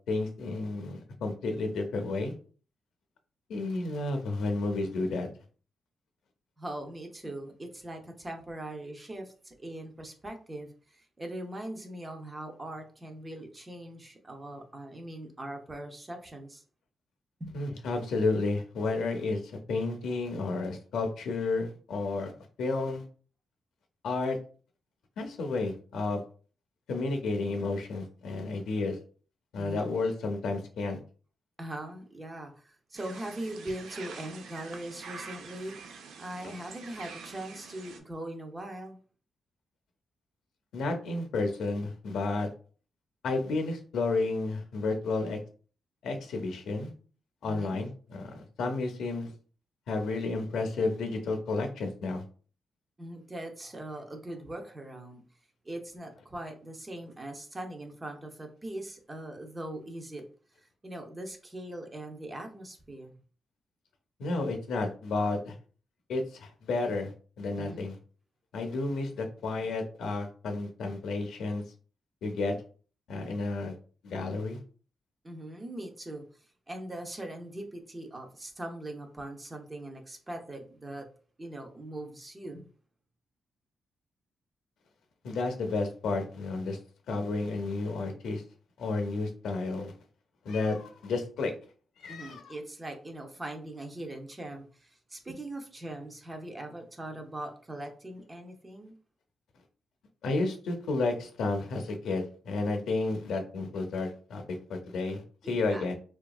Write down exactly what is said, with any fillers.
things in a completely different way. I love when movies do that. Oh, me too. It's like a temporary shift in perspective. It reminds me of how art can really change our, uh, I mean, our perceptions. Mm, absolutely. Whether it's a painting or a sculpture or a film, art has a way of communicating emotions and ideas uh, that words sometimes can't. Uh-huh, yeah. So have you been to any galleries recently? I haven't had a chance to go in a while. Not in person, but I've been exploring virtual ex- exhibition Mm-hmm. online. Uh, some museums have really impressive digital collections now. Mhm, that's uh, a good workaround. It's not quite the same as standing in front of a piece, uh, though, is it? You know, the scale and the atmosphere. No, it's not, but it's better than Mm-hmm. nothing. I do miss the quiet uh, contemplations you get uh, in a gallery. Mm-hmm, me too. And the serendipity of stumbling upon something unexpected that, you know, moves you. That's the best part, you know, discovering a new artist or a new style that just click. Hmm. It's like, you know, finding a hidden gem. Speaking of gems, have you ever thought about collecting anything? I used to collect stamps as a kid, and I think that concludes our topic for today. See you Yeah. again.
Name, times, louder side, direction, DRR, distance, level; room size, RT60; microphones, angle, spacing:
voice 1, 0.1-2.3 3.5-5.3 17.5-19.4 19.7-22.3 22.6-23.0 24.0-24.4 25.2-26.2 26.9-29.0 29.5-31.0 40.7-42.5 43.2-45.4 46.0-46.9 47.4-49.3 49.9-52.2 64.2-65.5 66.1-67.1 67.4-68.0 68.5-71.6 72.2-72.6 73.1-73.8 74.0-74.6 85.2-86.8 87.1-88.4 88.8-89.9 90.4-91.5 92.0-92.5 100.2-105.9, left 3 dB, 90° left, 4 dB, 0.6 m, -31 dB
voice 2, 6.6-16.6 17.4-17.6 29.6-29.9 31.6-39.0 47.4-47.8 53.0-55.2 55.6-60.2 60.6-63.1 67.6-67.8 75.2-76.2 76.7-81.1 81.4-82.7 92.1-98.9 105.4-105.9, right 1 dB, 15° right, 4 dB, 0.4 m, -41 dB
sound 1, 32.9-38.0, right 5 dB, 90° right, 0.4 m, -46 dB
2.9 x 2.3 x 2.3 m, 0.40 s
wide cardioid pair, 150°, 0 cm